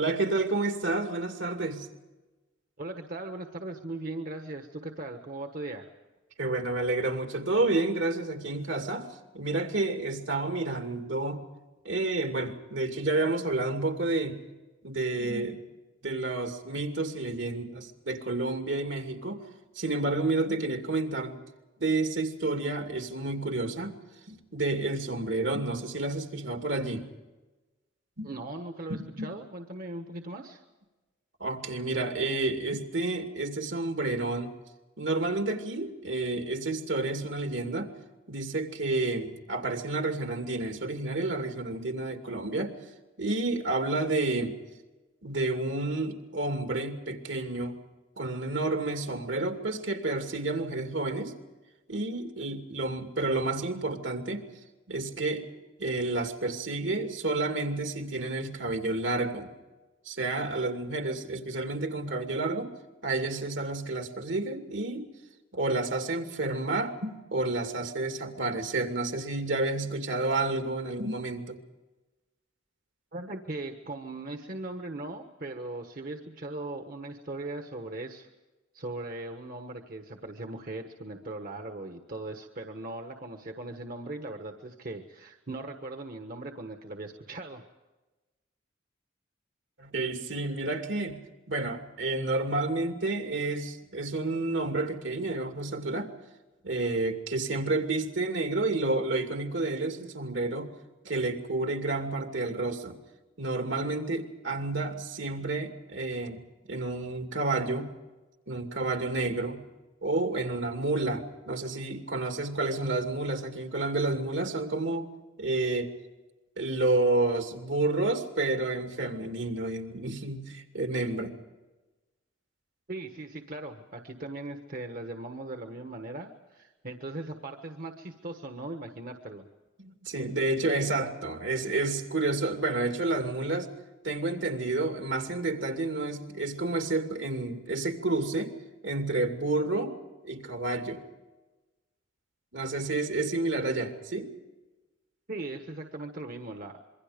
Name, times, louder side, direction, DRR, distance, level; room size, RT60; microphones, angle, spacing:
voice 1, 0.0-1.9 6.4-9.1 9.3-11.4 11.8-14.4 14.8-15.6 16.0-19.4 19.8-21.4 21.8-24.0 24.3-27.1 28.2-28.3 28.9-29.3 31.4-34.5 35.0-37.9 38.3-42.7 43.2-44.6 45.2-47.8 48.2-51.3 51.9-54.4 54.9-55.5 55.8-59.5 60.1-62.7 63.0-65.1 65.5-71.6 89.8-91.2 91.5-96.1 96.6-100.7 101.0-103.0 103.4-107.9 108.5-109.6 110.0-115.1 115.4-115.9 116.6-121.3 129.8-133.7 134.0-138.5 138.8-139.9 140.2-141.0 142.5-144.3, right 2 dB, 70° right, 5 dB, 2.7 m, -30 dB
voice 2, 2.8-5.9 28.2-30.6 73.1-78.3 78.7-87.6 122.9-129.4 145.3-146.8, right 2 dB, 45° right, 5 dB, 1.4 m, -39 dB
26.5 x 23.0 x 5.2 m, 1.1 s
head